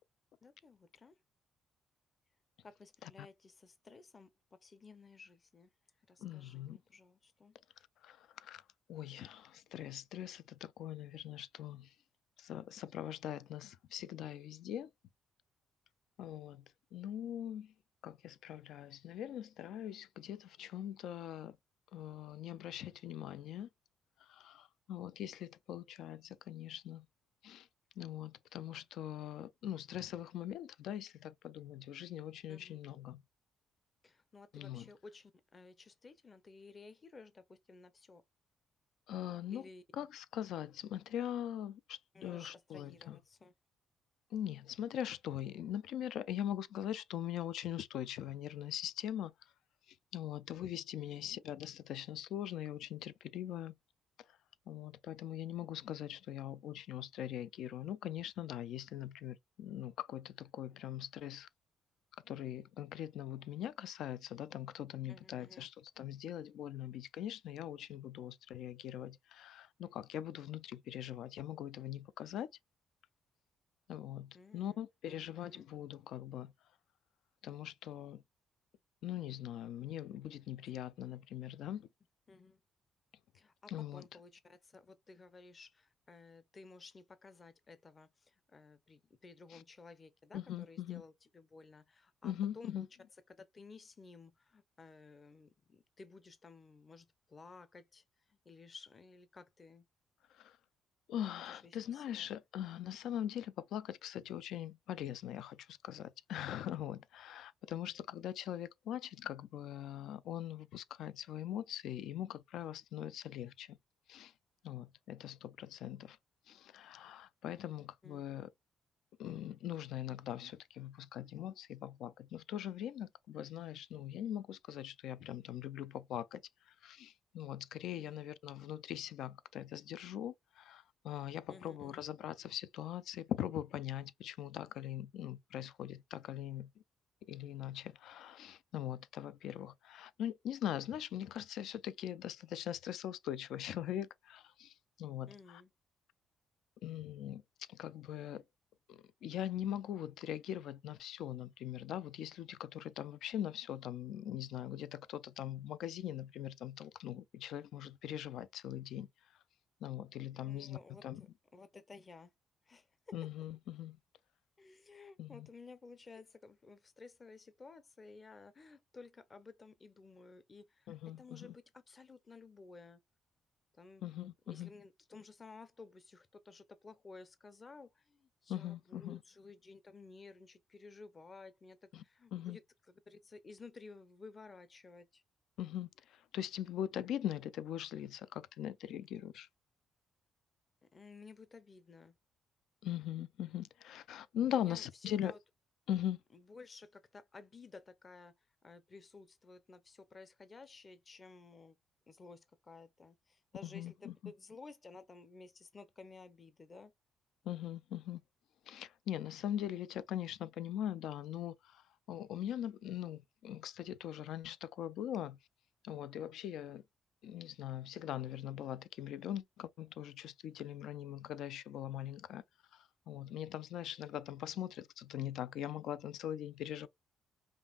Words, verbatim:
Доброе утро. Как вы Давай. справляетесь со стрессом в повседневной жизни? Расскажите Мгм. мне, пожалуйста. Ой, стресс. Стресс- это такое, наверное, что со сопровождает нас всегда и везде. Вот. Ну, как я справляюсь? Наверно, стараюсь где-то в чём-то, э, не обращать внимания. Вот, если это получается, конечно. Вот, потому что, ну, стрессовых моментов, да, если так подумать, в жизни очень-очень Мгм. много. Ну, а ты Ну вообще вот. очень, э, чувствительна? Ты реагируешь, допустим, на всё? А, ну, Или как сказать, смотря ш э, можешь что это. абстрагироваться? Нет, смотря что. И, например, я могу сказать, что у меня очень устойчивая нервная система. Вот, и вывести меня из Мгм. себя достаточно сложно. Я очень терпеливая. Вот, поэтому я не могу сказать, что я очень остро реагирую. Ну, конечно, да, если, например, ну, какой-то такой прям стресс, который конкретно вот меня касается, да, там кто-то мне Мгм, пытается мгм. что-то там сделать, больно, обидеть, конечно, я очень буду остро реагировать. Ну как, я буду внутри переживать. Я могу этого не показать вот, но М, мгм, переживать мгм. буду как бы, потому что, ну, не знаю, мне будет неприятно, например, да. Мгм. А потом, Вот. получается, вот ты говоришь, э, ты можешь не показать этого, э, при при другом человеке, да, Мгм, который мгм. сделал тебе больно. А Мгм, потом, мгм. получается, когда ты не с ним, эм, ты будешь там, может, плакать или ш или как ты будешь Ты вести знаешь, себя? э, на самом деле поплакать, кстати, очень полезно, я хочу сказать. Вот. Потому что когда человек плачет, как бы он выпускает свои эмоции, и ему, как правило, становится легче. Вот. Это сто процентов. Поэтому как М. бы, м, нужно иногда всё-таки выпускать эмоции и поплакать. Но в то же время, как бы, знаешь, ну, я не могу сказать, что я прям там люблю поплакать. Ну вот, скорее я, наверно, внутри себя как-то это сдержу. А, я Мгм, попробую мгм. разобраться в ситуации, попробую понять, почему так или ну, происходит так или или иначе. Вот, это во-первых. Ну, не знаю, знаешь, мне кажется, я всё-таки достаточно стрессоустойчивый человек. Вот. М. М, как бы, м, я не могу вот реагировать на всё, например, да. Вот есть люди, которые там вообще на всё там, не знаю, где-то кто-то там в магазине, например, там толкнул, и человек может переживать целый день. Ну вот, или там, не знаю, Ну, вот там вот это я. Мгм, мгм. Вот Мгм. у меня получается, как в в стрессовой ситуации я только об этом и думаю. И Мгм, это может мгм. быть абсолютно любое. Там, Мгм, если мгм. мне в том же самом автобусе кто-то что-то плохое сказал, я Мгм, буду мгм. целый день там нервничать, переживать. Меня так Мгм. будет, как говорится, изнутри выворачивать. Мгм. То есть тебе будет обидно или ты будешь злиться? Как ты на это реагируешь? М, мне будет обидно. Мгм, мгм. Ну У да, на меня самом всегда деле вот Мгм. больше как-то обида такая, э, присутствует на всё происходящее, чем злость какая-то. Даже если Мгм, это мгм. будет злость, она там вместе с нотками обиды, да. Мгм, мгм. Не, на самом деле я тя, конечно, понимаю, да. Но у у меня, нап ну, кстати, тоже раньше такое было. Вот, и вообще я, не знаю, всегда, наверно, была таким ребенком, тоже чувствительным, ранимым, когда еще была маленькая. Вот. Мне там, знаешь, иногда там посмотрит кто-то не так, и я могла там целый день пережи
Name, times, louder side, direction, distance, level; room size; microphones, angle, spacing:
voice 1, 0.4-1.2 2.6-4.3 4.6-5.7 6.1-7.5 32.5-32.8 34.0-38.2 39.5-39.8 42.1-43.5 51.1-51.4 65.1-65.7 74.3-75.7 82.3-82.6 83.3-92.9 93.3-98.0 98.3-99.8 101.4-102.3 118.0-118.2 128.0-128.1 131.5-132.0 145.3-145.7 160.4-162.3 162.7-162.9 164.6-173.0 173.8-174.0 174.5-182.6 183.1-185.2 190.9-192.1 194.5-195.4 196.3-198.3 198.6-201.7 202.1-206.9, left 4 dB, 35° left, 0.6 m, -55 dB
voice 2, 6.2-6.8 8.0-8.6 8.9-11.9 12.4-14.9 16.2-16.6 16.9-17.7 18.0-21.6 21.9-23.7 24.2-27.1 27.4-27.7 28.0-33.2 34.5-34.9 39.1-43.2 44.3-49.3 50.1-53.7 54.7-61.5 62.3-72.5 73.9-76.5 77.4-78.2 79.0-81.9 83.7-84.1 89.5-89.6 90.3-91.0 92.2-92.9 100.3-100.6 101.1-113.8 114.1-114.3 114.6-116.2 116.5-118.5 119.2-126.4 126.8-136.7 137.3-145.6 146.8-147.4 147.7-148.4 148.9-159.1 159.8-161.3 163.1-164.0 165.2-165.5 170.9-171.5 174.0-174.7 178.5-179.2 181.9-182.0 182.3-182.6 185.6-189.5 192.8-195.3 195.9-196.2 203.6-204.3 207.5-208.2 208.7-215.4 215.8-216.8 217.2-222.4 222.7-226.9, left 11 dB, 80° left, 0.3 m, -42 dB
5.3 x 2.5 x 2.3 m
cardioid pair, 90°, 0 cm